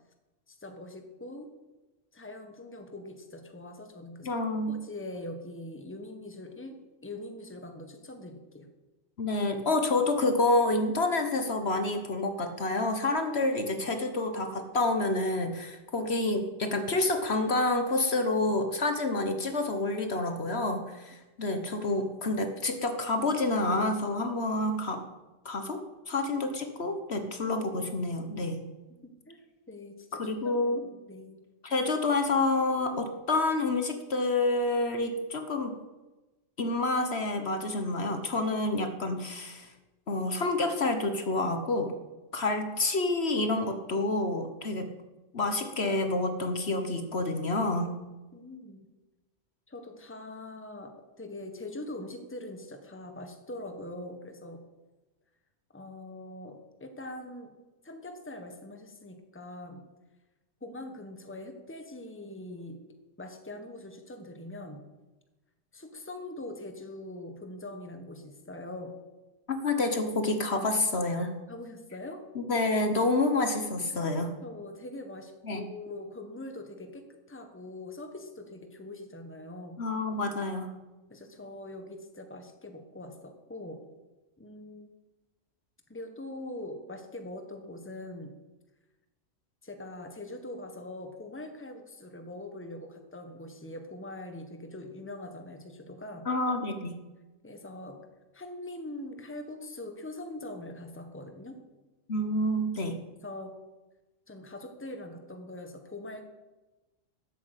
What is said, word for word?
진짜 멋있고 자연 풍경 보기 진짜 좋아서 저는 그 아, 송도지의 여기 유민미술 일 유민미술관도 추천드릴게요. 네. 어, 저도 그거 인터넷에서 많이 본 것 같아요. 사람들 이제 제주도 다 갔다 오면은 거기 약간 필수 관광 코스로 사진 많이 찍어서 올리더라고요. 네, 저도 근데 직접 가보지는 않아서 한번 가, 가서 사진도 찍고, 네, 둘러보고 싶네요. 네. 네, 진짜 그리고 추천드립니다. 네. 제주도에서 어떤 음식들이 조금 입맛에 맞으셨나요? 저는 약간 어, 삼겹살도 좋아하고 갈치 이런 것도 되게 맛있게 먹었던 기억이 있거든요. 음, 저도 다 되게 제주도 음식들은 진짜 다 맛있더라고요. 그래서 어, 일단 삼겹살 말씀하셨으니까 공항 근처에 흑돼지 맛있게 하는 곳을 추천드리면 숙성도 제주 본점이라는 곳이 있어요. 아, 네, 저 거기 가봤어요. 가보셨어요? 네, 너무 맛있었어요. 그쵸. 되게 네. 맛있고 건물도 되게 깨끗하고 서비스도 되게 좋으시잖아요. 아, 맞아요. 그래서 저 여기 진짜 맛있게 먹고 왔었고, 음, 그리고 또 맛있게 먹었던 곳은 제가 제주도 가서 보말 칼국수를 먹어보려고 갔던 곳이에요. 보말이 되게 좀 유명하잖아요, 제주도가. 아, 네네. 그래서 한림 칼국수 표선점을 갔었거든요. 음, 네. 그래서 전 가족들이랑 갔던 거여서 보말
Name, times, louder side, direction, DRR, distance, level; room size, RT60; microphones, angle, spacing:
voice 1, 0.5-1.5 2.1-4.4 4.7-8.7 29.0-29.4 29.7-30.6 30.8-31.4 48.3-48.9 49.7-54.6 55.7-57.5 57.8-59.8 60.6-62.8 63.2-64.8 65.7-69.0 70.9-72.2 74.0-74.1 74.4-79.8 81.1-83.8 84.4-84.9 85.9-88.4 89.6-96.3 97.4-98.0 98.3-101.6 103.1-103.5 104.3-106.2, left 1 dB, 10° left, 5 dB, 1.4 m, -43 dB
voice 2, 4.2-4.7 9.2-25.0 25.4-28.6 30.2-30.8 31.6-35.7 36.6-39.7 40.1-41.9 42.3-44.9 45.3-48.0 69.5-71.4 72.3-74.3 75.4-75.6 79.8-80.7 96.2-97.0 102.1-103.0, left 2 dB, 55° left, 6 dB, 1.4 m, -28 dB
13.0 x 8.4 x 8.2 m, 1.1 s
omnidirectional pair, 1.3 m